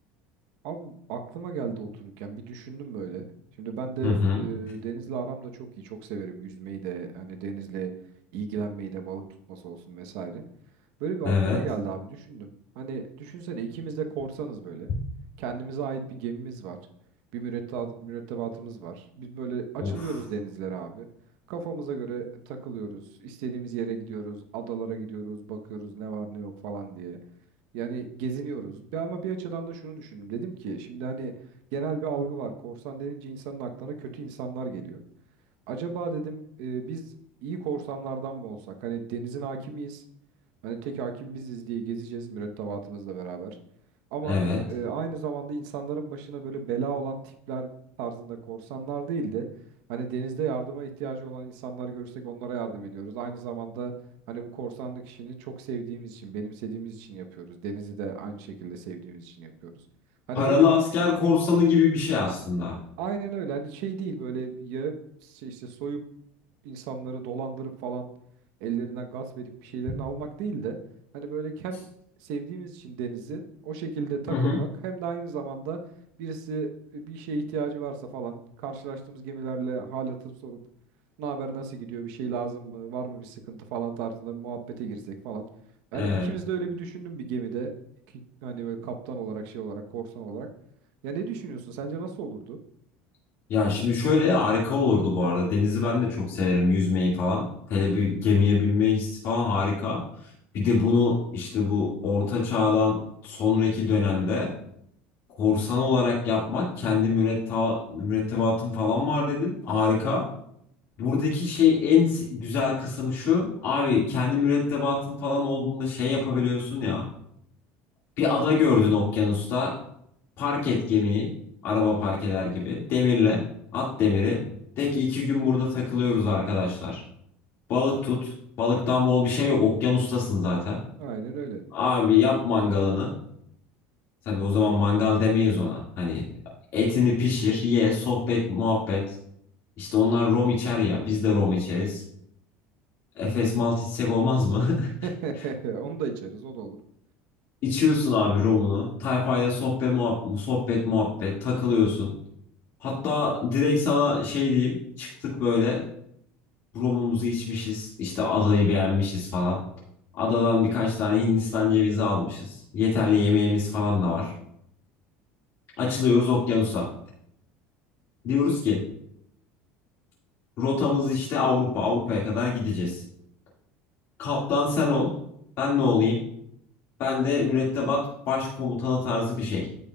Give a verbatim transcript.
Abi aklıma geldi otururken bir düşündüm böyle. Şimdi ben de Hı hı. e, denizle aram da çok iyi. Çok severim yüzmeyi de hani denizle ilgilenmeyi de balık tutması olsun vesaire. Böyle bir aklıma Evet. geldi abi düşündüm. Hani düşünsene ikimiz de korsanız böyle. Kendimize ait bir gemimiz var. Bir mürettebat, mürettebatımız var. Biz böyle açılıyoruz Of. denizlere abi. Kafamıza göre takılıyoruz. İstediğimiz yere gidiyoruz. Adalara gidiyoruz. Bakıyoruz ne var ne yok falan diye. Yani geziniyoruz. Bir ama bir açıdan da şunu düşündüm. Dedim ki şimdi hani genel bir algı var. Korsan denince insanın aklına kötü insanlar geliyor. Acaba dedim e, biz iyi korsanlardan mı olsak? Hani denizin hakimiyiz. Hani tek hakim biziz diye gezeceğiz mürettebatımızla beraber. Ama Evet. e, aynı zamanda insanların başına böyle bela olan tipler tarzında korsanlar değil de hani denizde yardıma ihtiyacı olan insanlar görsek onlara yardım ediyoruz. Aynı zamanda hani bu korsanlık işini çok sevdiğimiz için, benimsediğimiz için yapıyoruz. Denizi de aynı şekilde sevdiğimiz için yapıyoruz. Hani Paralı böyle asker korsanı gibi bir şey aslında. aynen öyle. Hani şey değil böyle ya şey işte soyup insanları dolandırıp falan ellerinden gasp edip bir şeylerini almak değil de hani böyle hem sevdiğimiz için denizi o şekilde Hı hı. takılmak hem de aynı zamanda birisi bir şeye ihtiyacı varsa falan karşılaştığımız gemilerle hal hatır sorup ne haber nasıl gidiyor bir şey lazım mı var mı bir sıkıntı falan tarzında bir muhabbete girsek falan. Yani Evet. ikimiz de öyle bir düşündüm bir gemide ki- hani böyle kaptan olarak şey olarak korsan olarak. Ya ne düşünüyorsun? Sence nasıl olurdu? Ya şimdi şöyle harika olurdu bu arada. Denizi ben de çok severim yüzmeyi falan. Hele bir gemiye binme hissi falan harika. Bir de bunu işte bu orta çağdan sonraki dönemde korsan olarak yapmak kendi müretta, mürettebatın falan var dedin. Harika. Buradaki şey en s- güzel kısmı şu. Abi kendi mürettebatın falan olduğunda şey yapabiliyorsun ya. Bir ada gördün okyanusta. Park et gemiyi. Araba park eder gibi. Demirle. At demiri. De ki iki gün burada takılıyoruz arkadaşlar. Balık tut. Balıktan bol bir şey yok. Okyanustasın zaten. Aynen öyle. Abi yap mangalını. Tabii o zaman mangal demeyiz ona. Hani etini pişir, ye, sohbet, muhabbet. İşte onlar rom içer ya. Biz de rom içeriz. Efes malt içsek olmaz mı? Onu da içeriz, o da olur. İçiyorsun abi romunu. Tayfayla sohbet, muhabbet, sohbet, muhabbet. Takılıyorsun. Hatta direkt sana şey diyeyim. Çıktık böyle. Romumuzu içmişiz. İşte adayı beğenmişiz falan. Adadan birkaç tane Hindistan cevizi almışız. Yeterli yemeğimiz falan da var. Açılıyoruz okyanusa. Diyoruz ki rotamız işte Avrupa. Avrupa'ya kadar gideceğiz. Kaptan sen ol. Ben ne olayım? Ben de mürettebat başkomutanı tarzı bir şey.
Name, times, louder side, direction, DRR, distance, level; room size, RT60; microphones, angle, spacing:
voice 1, 0.6-3.3 3.6-5.5 5.8-7.9 8.3-9.2 9.5-10.4 11.0-14.9 15.4-16.8 17.3-21.1 21.5-27.2 27.7-31.3 31.7-35.0 35.7-37.0 37.4-40.0 40.6-43.6 44.1-44.4 44.7-47.7 48.0-49.5 49.9-53.9 54.3-59.8 60.3-60.7 61.3-61.6 63.0-64.9 65.2-66.0 66.6-68.1 68.6-70.8 71.1-71.8 72.2-75.8 76.2-80.6 81.2-85.4 85.9-87.7 88.1-90.5 91.0-92.6 131.0-131.6 145.0-146.8, right 5 dB, 75° right, 5 dB, 0.9 m, -34 dB
voice 2, 4.0-4.4 11.2-11.6 19.8-20.1 44.2-44.6 60.4-62.8 74.3-74.6 85.9-86.3 93.5-100.0 100.5-103.0 103.2-104.5 105.4-110.2 111.0-117.0 118.2-119.7 120.4-121.3 121.6-123.4 123.7-124.4 124.8-127.0 127.7-128.3 128.6-130.8 131.7-133.1 134.3-136.2 136.7-139.2 139.8-142.0 143.2-144.9 147.6-152.1 152.8-155.8 156.7-159.6 160.2-164.3 165.8-166.9 168.2-168.8 170.6-173.0 174.2-175.1 175.6-176.2 177.0-179.7, left 5 dB, 55° left, -4 dB, 1.9 m, -24 dB
13.5 x 5.3 x 2.3 m, 0.72 s
cardioid pair, 135°, 5 cm